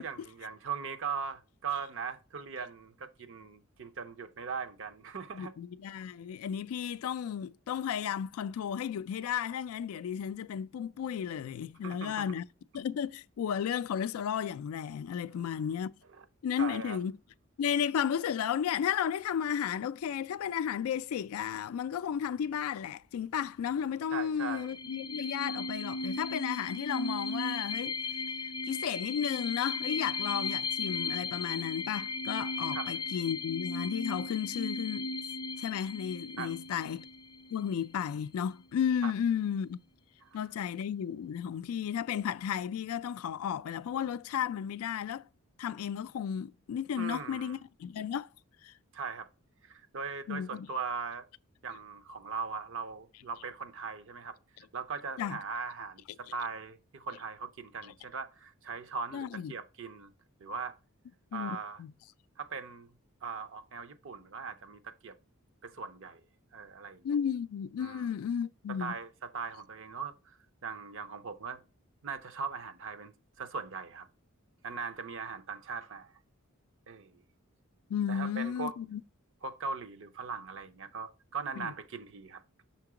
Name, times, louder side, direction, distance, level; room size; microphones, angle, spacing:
voice 1, 0.0-5.5 11.8-12.3 15.4-15.5 16.1-16.2 16.6-17.0 24.1-24.7 32.7-32.9 36.4-36.5 39.0-39.1 40.2-40.3 47.0-47.6 48.9-49.3 49.6-51.3 51.6-54.4 54.7-60.1 60.4-60.8 61.3-61.8 62.4-62.9 63.2-65.1 65.6-66.2 66.5-67.1 67.8-68.1 68.7-71.6 72.0-74.1 74.6-76.1 76.9-77.2 78.1-78.7 79.4-82.6, right 5 dB, 60° right, 0.6 m, -40 dB
voice 2, 5.3-12.4 12.7-16.0 16.4-17.1 17.6-28.0 28.7-35.1 35.6-37.1 37.5-39.8 40.3-45.2 45.6-48.3 48.6-48.7 50.3-50.7 55.2-55.4 59.1-59.5 61.3-61.9 67.0-68.9 77.9-79.0 81.6-81.7, left 8 dB, 80° left, 0.3 m, -33 dB
sound 1, 24.5-37.9, left 3 dB, 20° left, 0.5 m, -36 dB
5.8 x 3.7 x 4.8 m
head